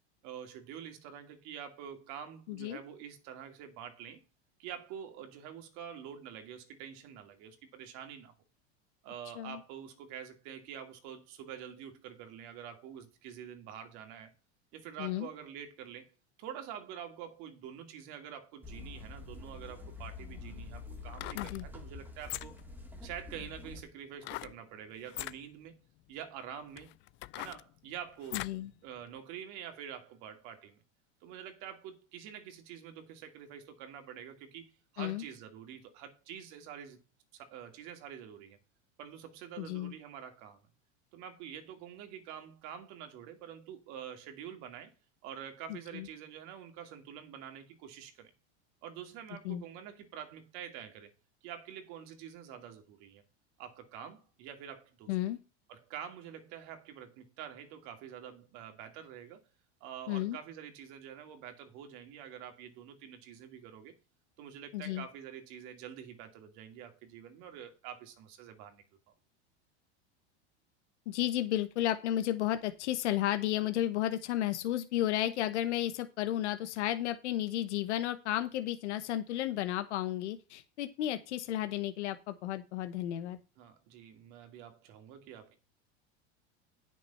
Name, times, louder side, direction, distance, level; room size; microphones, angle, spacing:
voice 1, 0.2-4.2 4.6-8.3 9.0-14.3 14.7-16.1 16.4-22.6 23.0-25.8 26.1-26.9 27.4-30.8 31.2-37.0 37.3-38.6 39.0-40.6 41.1-44.9 45.2-48.3 48.8-51.1 51.4-53.2 53.6-55.1 55.7-59.4 59.8-64.0 64.4-68.8 83.6-85.6, right 9 dB, 55° right, 2.5 m, -47 dB
voice 2, 2.5-2.8 9.3-9.6 15.0-15.3 21.3-21.6 28.3-28.7 35.0-35.2 39.6-39.9 45.7-46.1 49.4-49.6 55.1-55.4 60.1-60.4 64.7-65.0 71.1-83.4, left 13 dB, 80° left, 1.1 m, -33 dB
sound 1, 18.6-23.8, left 3 dB, 5° right, 2.4 m, -46 dB
sound 2, 19.9-20.0 21.0-21.6 22.2-22.7 24.2-24.6 25.1-25.4 26.1-26.2 26.7-28.6 29.1-29.2, left 19 dB, 35° left, 0.4 m, -41 dB
9.5 x 6.1 x 5.7 m
supercardioid pair, 125°, 34 cm